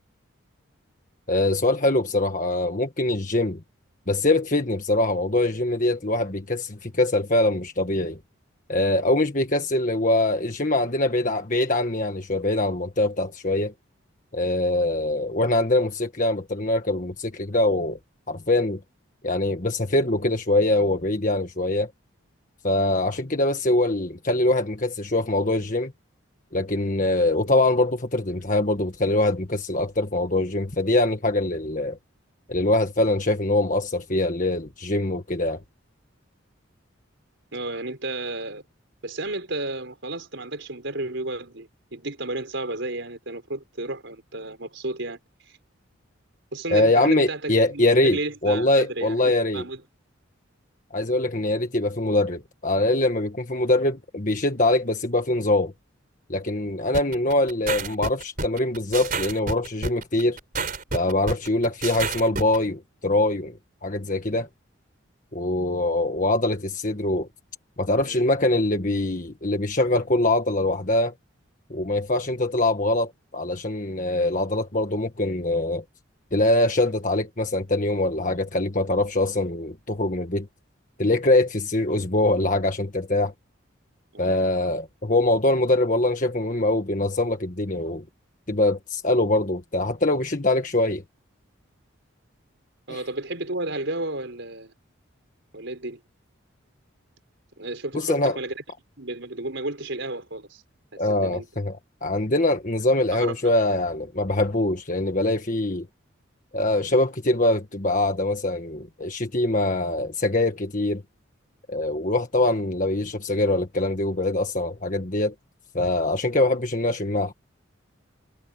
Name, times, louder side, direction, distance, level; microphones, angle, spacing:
voice 1, 1.3-3.6 4.1-8.2 8.7-13.7 14.3-18.0 18.3-18.8 19.2-21.9 22.6-25.9 26.5-32.0 32.5-35.6 46.7-49.6 50.9-55.7 56.3-60.4 60.9-63.6 63.8-64.5 65.3-67.3 67.8-71.1 71.7-75.8 76.3-80.5 81.0-83.3 84.2-88.0 88.5-91.0 92.9-93.0 97.9-98.4 101.0-105.9 106.5-111.0 111.7-115.3 115.7-117.3, left 2 dB, 40° left, 1.6 m, -23 dB
voice 2, 37.5-38.6 39.0-45.2 45.4-45.5 46.5-49.8 68.0-68.2 84.1-84.3 92.9-94.7 95.5-96.0 97.6-98.6 99.0-100.6 100.9-101.5 103.1-103.8, right 2 dB, 65° right, 4.8 m, -32 dB
sound 1, 56.9-62.6, right 4 dB, 40° right, 4.8 m, -29 dB
head